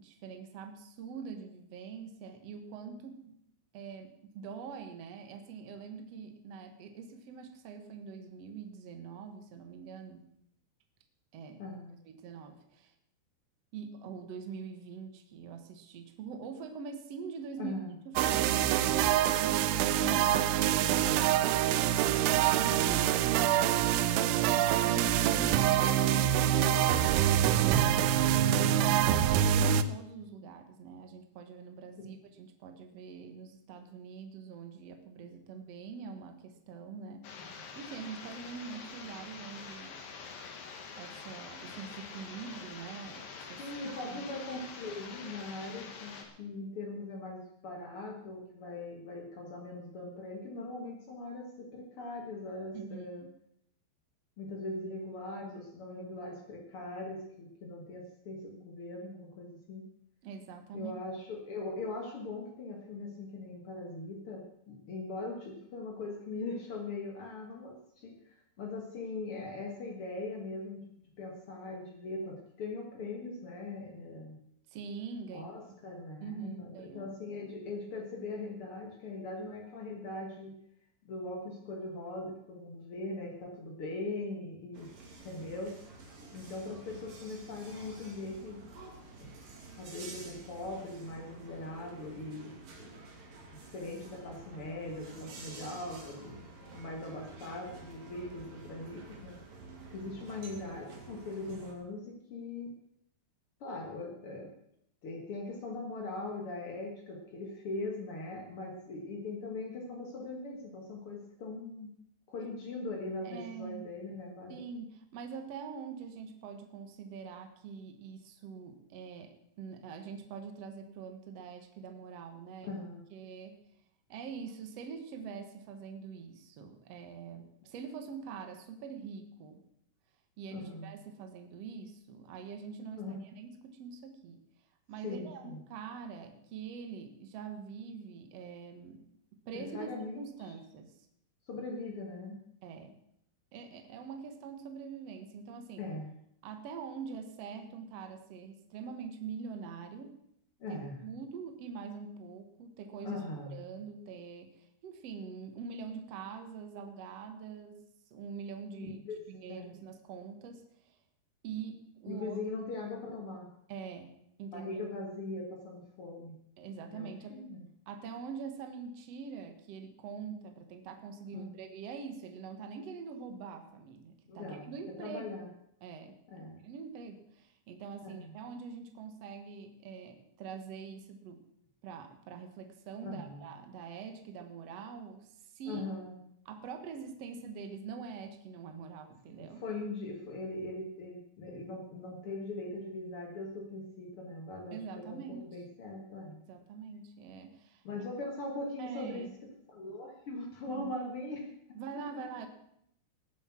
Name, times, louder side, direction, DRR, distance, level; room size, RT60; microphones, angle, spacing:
voice 1, 0.0-3.4 3.7-10.2 11.3-11.6 12.0-12.9 13.7-17.8 18.0-20.2 24.2-37.3 37.7-40.0 40.9-44.2 52.7-53.3 60.2-60.9 74.7-75.5 76.2-77.1 113.2-113.9 114.5-122.7 123.1-123.6 124.1-129.6 130.4-133.0 133.4-134.4 134.9-139.0 139.4-140.9 142.6-142.9 143.5-145.8 146.4-150.1 150.7-153.2 153.5-159.0 159.3-161.0 161.4-162.4 163.7-164.8 166.6-167.4 167.9-175.3 175.8-181.4 181.8-185.8 186.4-189.6 194.7-195.5 196.4-197.8 198.8-199.4 200.7-200.9 201.7-202.5, right 6 dB, 70° right, 6 dB, 1.5 m, -44 dB
voice 2, 11.6-12.0 17.6-17.9 20.0-20.7 43.6-53.2 54.4-59.8 60.7-70.8 71.2-74.4 75.3-80.5 81.0-84.9 85.2-85.8 86.3-88.6 89.2-89.3 89.8-92.9 93.5-99.4 99.9-102.7 103.6-104.5 105.0-111.9 112.3-114.6 122.6-123.1 130.5-130.9 132.9-133.2 135.0-135.6 139.5-140.3 141.5-142.4 145.8-146.1 150.6-151.0 153.0-153.6 158.8-159.2 159.5-159.8 162.1-163.5 164.5-166.4 166.9-167.7 171.3-171.5 174.3-174.7 175.0-175.5 176.3-176.6 178.0-178.3 183.0-183.5 185.6-186.2 189.4-196.4 197.8-199.3 199.7-202.2, left 2 dB, 80° left, 1 dB, 1.2 m, -41 dB
sound 1, 18.2-29.8, right 10 dB, 90° right, 3.1 m, -26 dB
sound 2, 37.2-46.2, left 5 dB, 60° left, 2.9 m, -46 dB
sound 3, 84.7-101.7, right 3 dB, 55° right, 3.8 m, -50 dB
19.0 x 7.3 x 6.0 m, 0.72 s
omnidirectional pair, 5.3 m